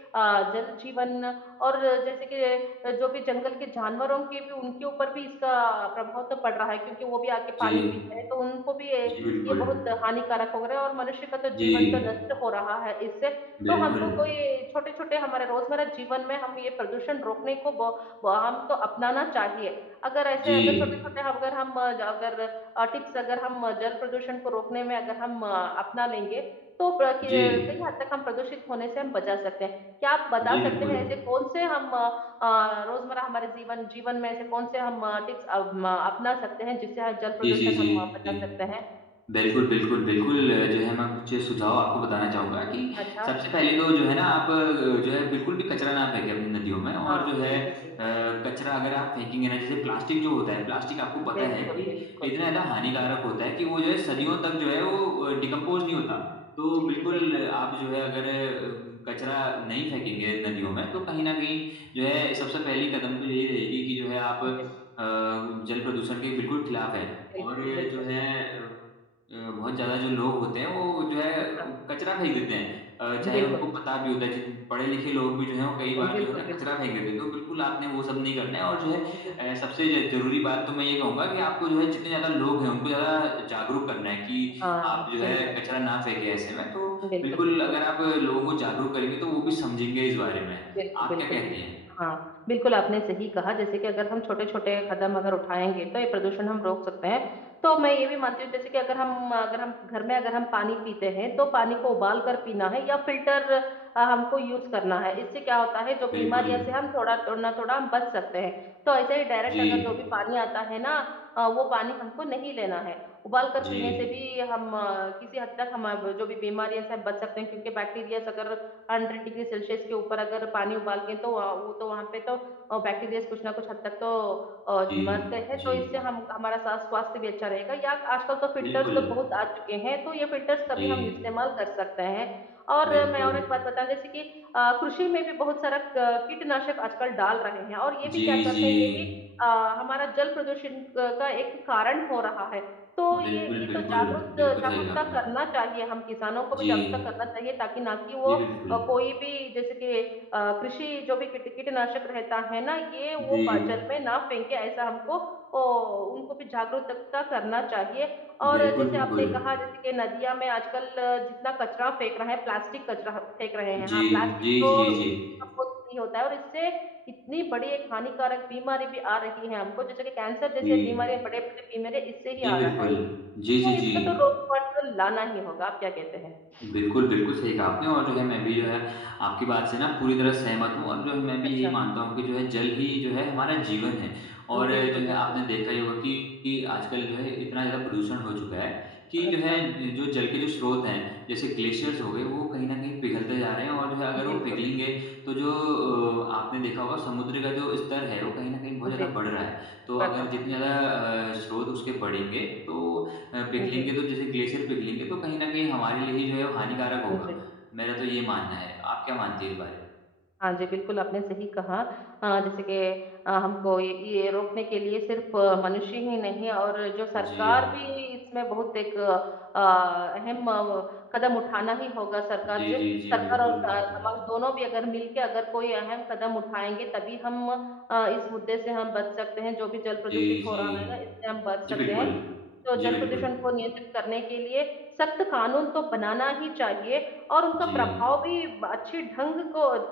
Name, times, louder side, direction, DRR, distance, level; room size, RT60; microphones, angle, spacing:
voice 1, 0.1-1.3 1.6-2.6 2.8-7.8 8.1-9.1 9.4-13.3 13.7-14.8 15.1-17.9 18.2-19.7 20.0-20.6 21.2-22.5 22.7-26.4 26.8-29.7 30.0-32.1 32.4-38.0 38.6-38.8 43.0-43.3 47.1-47.6 47.8-47.9 51.3-52.5 54.3-54.4 56.8-57.2 64.6-64.7 67.3-68.0 71.6-71.7 73.2-73.6 76.0-76.6 79.2-79.3 84.6-85.5 87.0-87.6 90.7-91.5 91.9-92.2 92.5-96.8 97.0-97.2 97.6-103.6 103.9-108.5 108.9-111.0 111.4-113.0 113.2-118.6 118.9-122.4 122.7-123.5 124.0-124.4 124.7-132.3 132.7-134.2 134.5-138.4 138.6-139.0 139.4-142.6 143.0-146.8 147.2-148.4 148.7-150.0 150.3-151.4 151.7-155.2 155.5-156.8 157.1-158.1 158.4-159.6 159.8-162.6 162.9-164.3 164.6-165.0 165.6-166.7 167.3-171.4 171.7-172.9 173.6-176.7 181.6-181.7 184.5-185.4 189.2-189.6 194.1-194.6 198.8-199.1 200.0-200.4 203.5-203.9 207.1-207.4 210.4-213.0 213.2-222.8 223.1-227.6 227.9-230.1 230.4-231.6 231.9-232.1 232.6-234.6 235.0-237.0 237.3-239.8, equal, 10° left, 4 dB, 1.6 m, -28 dB
voice 2, 7.6-7.9 9.2-9.7 11.5-12.0 13.6-14.1 20.4-20.8 27.3-27.6 30.4-31.0 37.4-38.4 39.3-47.6 48.0-56.2 56.6-64.5 65.0-67.1 67.4-68.7 69.3-73.6 73.9-86.9 87.2-90.6 90.9-91.7 106.1-106.6 109.5-109.8 113.6-113.9 124.9-125.3 125.6-125.8 128.6-129.1 130.8-131.1 132.8-133.4 138.0-139.1 143.1-145.2 146.5-146.9 148.2-148.8 153.3-153.6 158.4-159.3 163.9-165.1 170.6-170.9 172.4-173.0 173.3-174.1 176.6-207.4 207.7-209.8 217.3-217.6 222.6-224.0 230.1-230.9 231.7-232.2 232.7-233.3 237.7-237.9, left 1 dB, 25° left, -1 dB, 2.7 m, -28 dB
19.0 x 6.8 x 8.0 m, 1.1 s
head